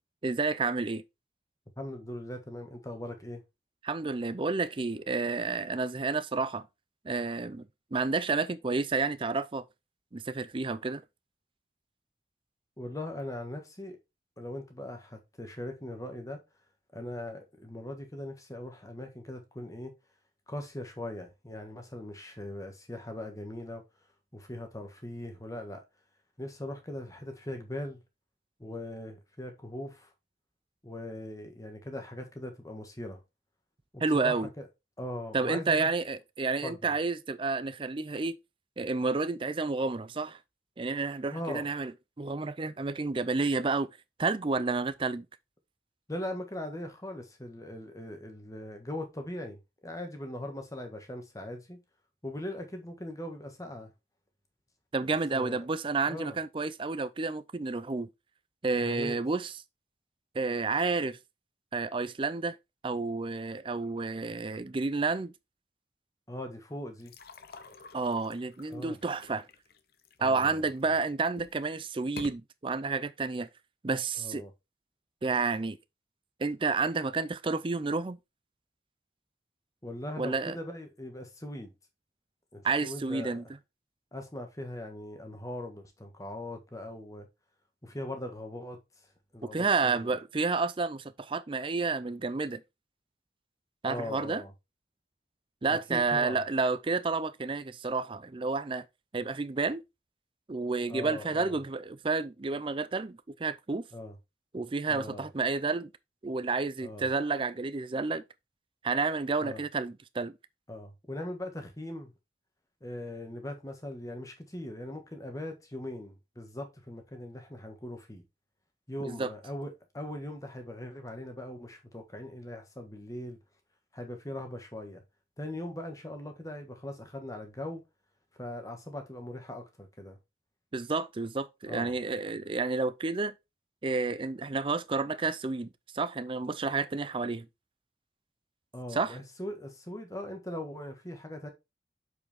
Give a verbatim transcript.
ازيك عامل ايه؟ الحمد لله تمام. انت اخبارك ايه؟ الحمد لله. بقول لك ايه، آه انا زهقانه الصراحه. آه ما عندكش اماكن كويسه يعني تعرفها نسافر فيها وكده؟ والله انا عن نفسي، ولو انت بقى هتشاركني الرأي ده، انا المرة دي كده نفسي اروح اماكن كده تكون ايه، قاسية شوية. يعني مثلا مش بقى سياحة بقى جميلة وفيها ترفيه، ولا لا. نفسي اروح كده في حتت فيها جبال وفيها كهوف، ويعني كده حاجات كده تبقى مثيرة. حلو وبصراحة قوي. كده اه طب انت وعايز اجيب. يعني يعني انت اتفضل. عايز تبقى نخليها ايه؟ المره دي انت عايزها مغامره صح؟ يعني احنا هنروح كده اه نعمل مغامره كده في اماكن جبليه بقى وتلج ولا من غير تلج؟ لا لا، أماكن عادية خالص. ال- ال- ال- الجو الطبيعي عادي، بالنهار مثلا يبقى شمس عادي، وبالليل أكيد ممكن الجو بيبقى ساقع. طب جامد بس قوي. طب بص، انا عندي مكان اه كويس قوي لو كده ممكن نروحوه. يا آه ريت. بص، آه عارف، آه ايسلندا او آه او آه جرينلاند. اه دي فوق دي. اه الاتنين دول اه تحفة. او عندك اه بقى، انت عندك كمان السويد وعندك حاجات تانية بس. اه يعني انت عندك مكان تختاروا فيهم نروحه والله لو كده ولا؟ بقى يبقى السويد. عايز السويد السويد ده انت؟ أسمع فيها يعني أنهار ومستنقعات بقى و... وفيها برضه غابات. الغابات وفيها ال... ب... فيها اصلا مسطحات مائية متجمدة. اه عارف الحوار ده؟ اه لا ت... أكيد لا- طبعا. لو كده طلبك هناك الصراحة، اللي هو احنا هيبقى في جبال، اه وجبال فيها تلج اه وفيها جبال من غير تلج وفيها كهوف اه وفيها مسطحات اه مائية تلج. واللي عايز اه يتزلج على الجليد يتزلج. هنعمل جولة كده اه تلج في تلج. اه ونعمل بقى تخييم. آه، نبات مثلا، يعني مش كتير، يعني ممكن أبات يومين بالظبط في المكان اللي احنا هنكونه فيه. يوم آه، بالظبط. أول أول يوم ده هيبقى غريب علينا بقى، ومش متوقعين ايه اللي هيحصل بالليل. هيبقى فيه رهبة شوية. تاني يوم بقى إن شاء الله كده هيبقى خلاص أخدنا على الجو، فالأعصاب هتبقى مريحة أكتر كده. بالظبط بالظبط يعني. اه يعني لو كده، إيه، إن- احنا خلاص قررنا كده السويد صح، ان ما نبصش على حاجات تانية حواليها. اه صح. السويد السويد اه انت لو في حاجة تانية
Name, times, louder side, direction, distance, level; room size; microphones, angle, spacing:
voice 1, 0.2-1.0 3.8-6.7 7.0-9.6 10.1-11.0 34.0-34.5 35.3-38.4 38.8-40.4 40.8-41.9 42.2-43.9 44.2-45.3 54.9-58.1 58.6-59.5 60.3-61.2 61.7-62.6 62.8-65.3 67.9-69.5 70.2-73.5 73.8-74.4 75.2-75.8 76.4-78.2 80.2-80.6 82.6-83.4 89.5-92.6 93.8-94.4 95.6-98.9 99.1-99.8 100.5-103.8 104.5-105.9 106.2-108.2 108.8-110.3 119.1-119.3 130.7-133.3 133.8-137.5 138.9-139.2, right 4 dB, 30° right, 0.5 m, -30 dB
voice 2, 1.8-3.4 12.8-14.0 14.4-16.4 16.9-19.9 20.5-23.8 24.3-25.8 26.4-28.0 28.6-30.1 30.8-33.2 33.9-34.7 35.0-35.9 36.6-36.9 41.3-41.7 46.1-51.8 52.2-53.9 55.0-55.7 56.1-56.4 58.8-59.2 66.3-67.1 68.6-69.0 70.2-70.7 74.2-74.5 79.8-81.7 82.5-83.4 84.1-87.3 87.8-88.8 89.3-90.2 93.9-94.5 95.7-96.4 100.9-101.6 103.9-104.1 104.9-105.3 106.8-107.1 109.4-109.6 110.7-112.1 112.8-118.2 118.9-123.4 123.9-125.0 125.4-127.8 128.4-130.2 131.7-131.9 138.7-141.5, left 1 dB, 20° left, 1.5 m, -40 dB
sound 1, 67.0-70.8 71.3-71.7 72.0-72.4, left 4 dB, 60° left, 0.8 m, -48 dB
8.1 x 4.8 x 3.6 m
head